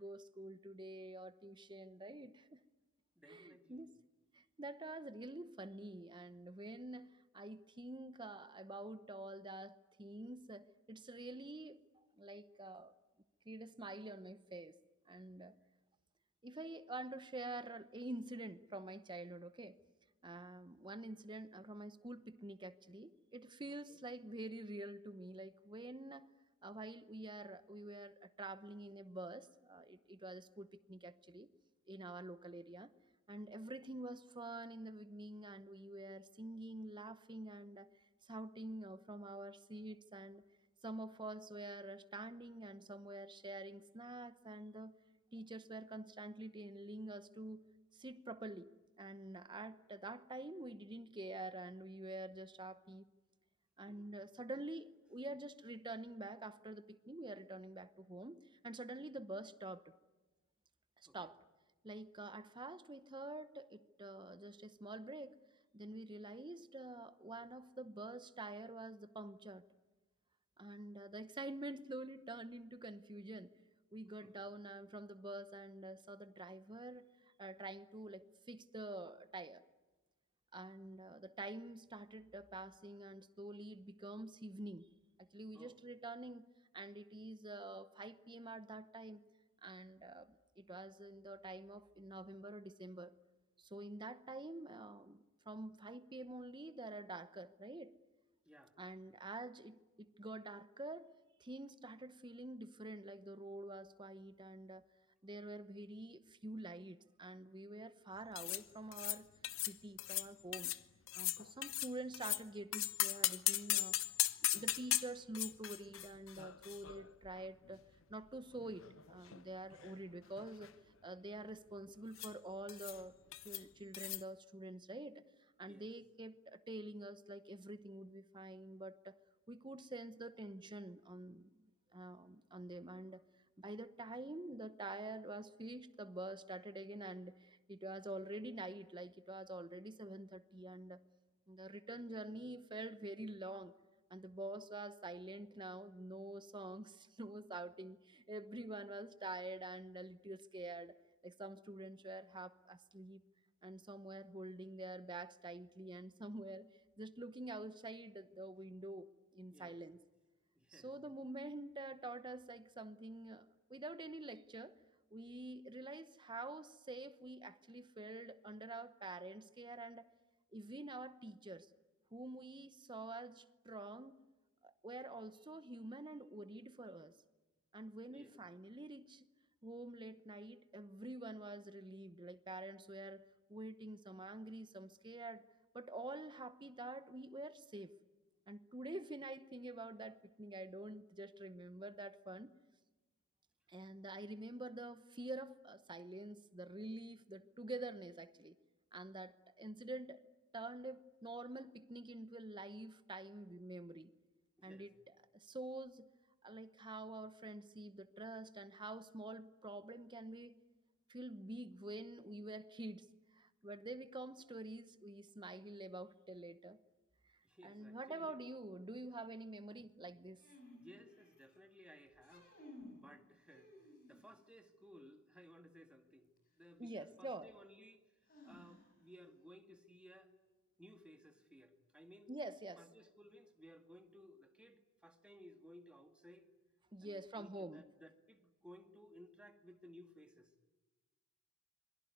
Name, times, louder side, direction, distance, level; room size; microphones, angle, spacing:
voice 1, 0.0-2.6 3.3-3.9 4.3-12.9 13.4-14.8 15.1-15.5 16.4-19.8 20.2-26.3 26.6-31.5 31.9-32.9 33.3-40.4 40.8-44.9 45.3-47.6 47.9-48.7 49.0-53.1 53.8-59.9 61.0-61.4 61.8-65.3 65.7-69.6 70.6-73.5 73.9-79.6 80.5-84.9 85.2-86.5 86.7-89.2 89.6-93.1 93.6-97.9 98.8-101.1 101.4-104.8 105.2-109.3 109.6-110.7 111.1-114.0 114.4-117.8 118.1-120.7 121.0-123.1 123.4-125.2 125.6-129.1 129.5-133.2 133.6-141.0 141.5-143.7 144.1-151.0 151.2-153.2 153.6-156.7 157.0-160.0 160.7-164.7 165.1-170.1 170.5-171.7 172.1-174.2 174.6-177.1 177.7-179.3 179.6-183.2 183.5-185.5 185.7-187.9 188.5-192.5 193.7-198.6 198.9-200.2 200.5-204.1 204.6-204.9 205.3-206.1 206.4-210.6 211.1-216.8 217.6-220.4 226.8-227.5 232.3-232.8 236.9-237.8, right 2 dB, 20° right, 0.8 m, -48 dB
voice 2, 3.2-3.8 23.9-24.0 53.9-54.1 61.1-61.3 74.2-74.4 85.5-85.8 98.5-98.8 125.7-125.9 159.5-159.8 160.6-160.9 178.1-178.3 204.6-204.9 217.4-218.4 220.8-222.5 223.0-223.7 224.1-226.3 226.6-228.0 228.4-230.3 230.8-232.3 232.8-236.5 237.0-240.5, equal, 5° right, 1.9 m, -60 dB
sound 1, 108.4-108.6 108.9-109.2 109.4-109.7 110.0-110.3 110.5-110.8 111.1-112.4 112.7-117.4 117.7-117.8 118.5-119.4 119.7-120.0 120.3-120.7 122.2-122.3 122.7-123.0 123.3-123.6 123.9-124.2, left 15 dB, 65° left, 0.8 m, -38 dB
sound 2, 220.4-221.6 222.1-223.0 223.5-224.4 226.4-226.5 228.3-229.1, left 1 dB, 40° left, 6.7 m, -58 dB
26.5 x 22.0 x 9.5 m
head